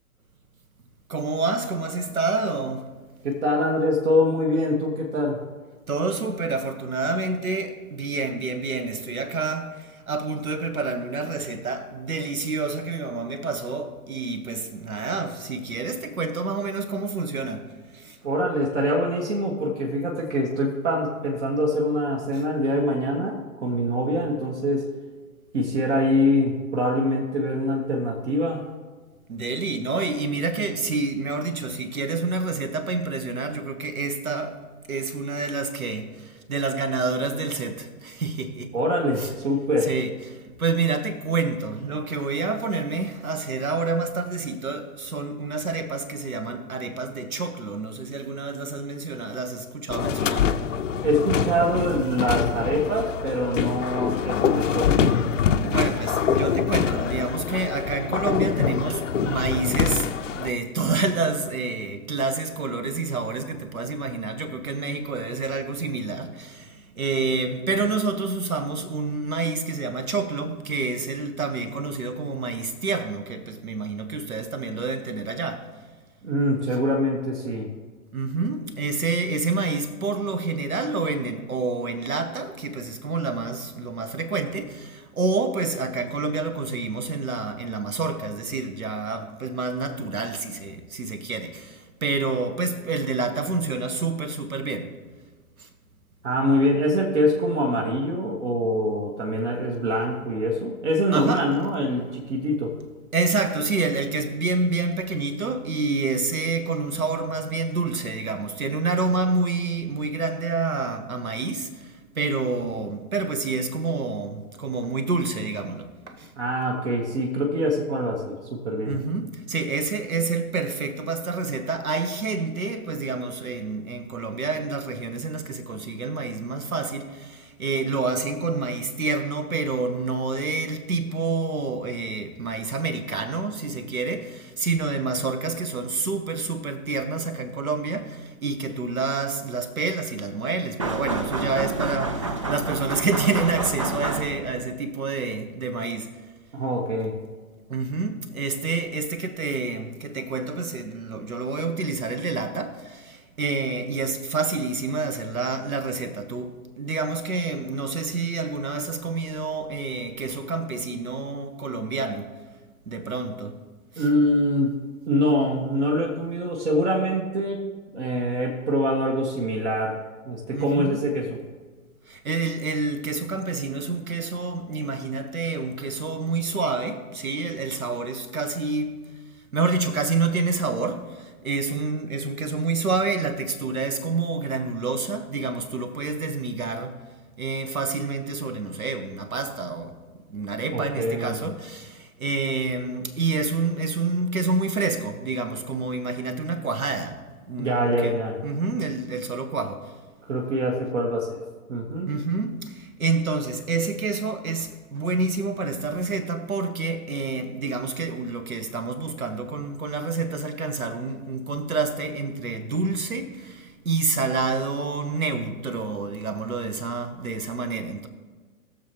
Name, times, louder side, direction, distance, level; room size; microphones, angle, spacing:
voice 1, 1.1-2.9 5.9-9.7 10.1-17.6 29.3-34.5 34.9-36.1 36.5-38.7 39.2-39.3 39.9-40.1 40.6-50.5 55.6-66.6 67.0-75.6 78.1-84.9 85.2-91.6 92.0-94.9 101.1-101.5 103.1-111.7 112.2-115.8 118.8-127.1 127.6-142.2 142.5-146.1 147.7-152.7 153.4-156.5 156.8-162.3 162.9-163.5 164.0-164.1 170.5-171.0 172.2-179.0 179.5-181.0 181.4-186.9 187.4-189.9 190.3-191.9 192.2-197.2 197.5-199.8 202.1-202.6 203.0-213.3 213.8-218.1, right 4 dB, 70° right, 1.4 m, -28 dB
voice 2, 3.2-5.4 18.2-24.9 25.5-28.6 38.7-39.9 51.0-55.1 76.2-77.7 96.2-102.7 116.4-118.9 146.5-147.1 164.0-164.7 165.1-167.6 167.9-171.4 190.7-191.4 197.6-198.4 200.3-201.4 201.7-202.1, equal, 50° right, 1.7 m, -24 dB
sound 1, 49.9-60.5, left 7 dB, 55° left, 0.7 m, -24 dB
sound 2, 140.8-144.7, right 3 dB, 25° right, 0.4 m, -29 dB
20.5 x 7.0 x 3.0 m
figure-of-eight pair, 120°, 44 cm